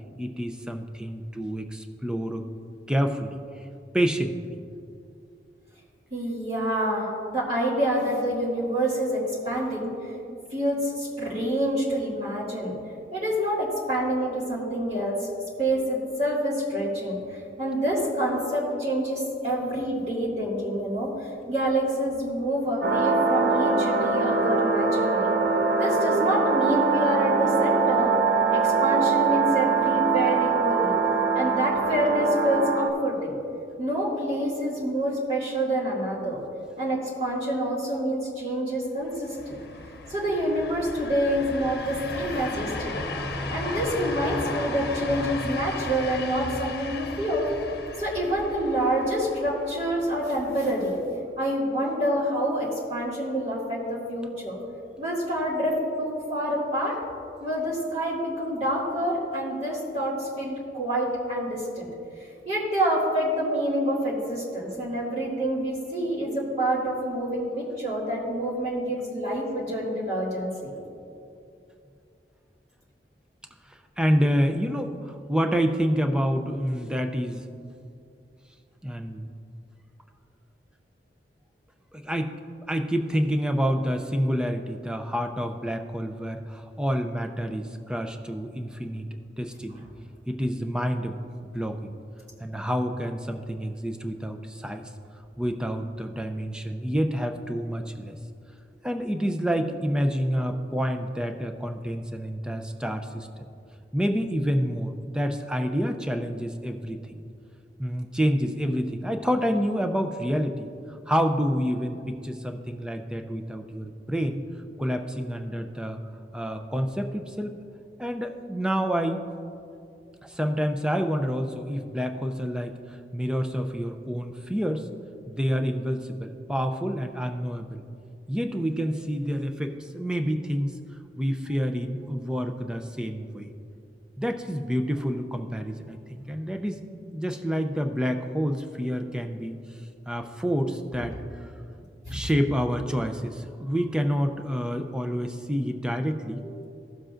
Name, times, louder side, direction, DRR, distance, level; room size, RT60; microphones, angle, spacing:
voice 1, 0.2-2.5 2.9-3.4 3.9-4.6 73.7-77.5 78.8-79.3 81.9-82.3 82.7-89.1 89.4-89.8 90.3-91.2 91.5-91.9 92.4-94.9 95.4-98.2 98.8-103.5 103.9-107.2 107.8-114.4 114.8-116.0 116.3-117.6 118.0-119.2 120.2-124.9 125.3-127.8 128.3-130.7 131.2-133.5 134.2-136.8 137.1-139.6 140.1-141.5 142.1-146.4, equal, 5° right, 5 dB, 0.5 m, -28 dB
voice 2, 6.1-10.1 10.5-12.7 13.1-15.3 15.6-25.3 25.8-28.1 28.5-30.9 31.3-33.4 33.8-36.4 36.8-39.6 40.1-43.1 43.5-47.5 48.0-51.0 51.4-54.6 55.0-57.0 57.4-61.9 62.2-70.7 142.1-142.2 146.4-146.5, right 1 dB, 40° right, -7 dB, 2.3 m, -27 dB
sound 1, 22.8-32.9, right 4 dB, 70° right, 0.7 m, -23 dB
Train passing at high speed, 39.1-51.0, left 2 dB, 60° left, 0.9 m, -35 dB
15.5 x 7.4 x 2.5 m, 2.5 s
head